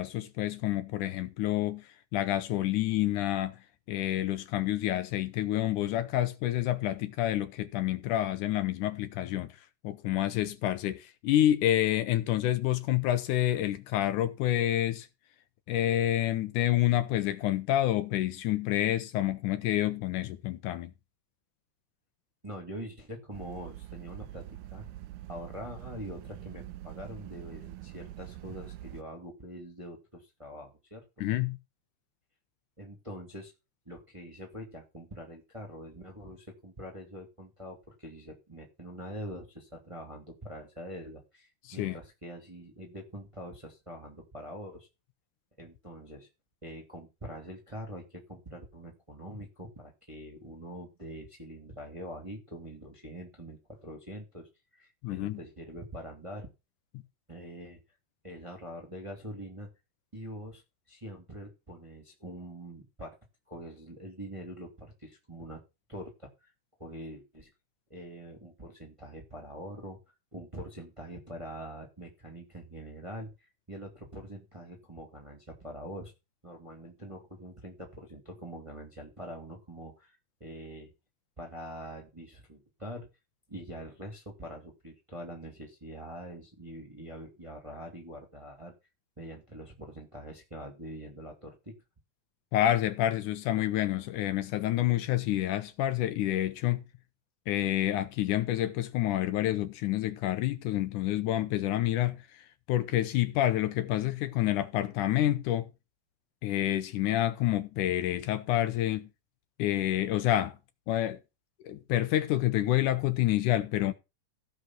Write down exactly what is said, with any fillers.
gastos, pues, como por ejemplo la gasolina, eh, los cambios de aceite, weón. Vos sacás pues esa plática de lo que también trabajas en la misma aplicación. ¿O cómo haces, parce? Y eh, entonces vos compraste el carro, pues, eh, de una, pues, de contado, o pediste un préstamo. ¿Cómo te ha ido con eso? Contame. No, yo hice como vos, tenía una plática ahorrada y otra que me pagaron de ciertas cosas que yo hago pues de otros trabajos, ¿cierto? Ujú. Entonces, lo que hice fue ya comprar el carro. Es mejor usted comprar eso de contado porque si se mete en una deuda, usted está trabajando para esa deuda, Sí. mientras que así eh, de contado estás trabajando para vos. Entonces, eh, compras el carro, hay que comprar uno económico para que uno de cilindraje bajito, mil doscientos, mil cuatrocientos, eso Ujú. te sirve para andar. eh, es ahorrador de gasolina y vos siempre pones un, par- coges el dinero y lo partís como una torta, coges eh, un porcentaje para ahorro, un porcentaje para mecánica en general y el otro porcentaje como ganancia para vos. Normalmente no coge un treinta por ciento como ganancial para uno como eh, para disfrutar y ya el resto para suplir todas las necesidades y, y, a- y ahorrar y guardar mediante los porcentajes que vas dividiendo la tortica. Parce, parce, eso está muy bueno. Eh, me estás dando muchas ideas, parce, y de hecho, eh, aquí ya empecé pues como a ver varias opciones de carritos, entonces voy a empezar a mirar, porque sí, parce, lo que pasa es que con el apartamento, eh, sí me da como pereza, parce, eh, o sea, eh, perfecto que tengo ahí la cuota inicial, pero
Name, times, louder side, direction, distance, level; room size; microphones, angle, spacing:
voice 1, 0.0-1.9 2.1-3.6 3.9-9.5 9.8-15.1 15.7-20.9 31.2-31.6 41.7-42.0 55.0-55.4 92.5-96.8 97.5-105.7 106.4-109.1 109.6-110.6 110.9-111.2 111.6-113.9, left 13 dB, 75° left, 2.2 m, -28 dB
voice 2, 22.4-24.8 25.3-31.2 32.8-33.5 33.8-44.9 45.6-46.3 46.6-56.5 57.3-57.8 58.2-59.7 60.1-60.6 60.9-63.1 63.5-65.6 65.9-66.5 66.8-67.5 67.9-76.1 76.4-80.9 81.4-83.1 83.5-88.7 89.2-91.7, equal, 10° right, 1.7 m, -44 dB
sound 1, 23.3-29.0, right 14 dB, 80° right, 2.3 m, -44 dB
15.0 x 5.7 x 5.9 m
omnidirectional pair, 3.8 m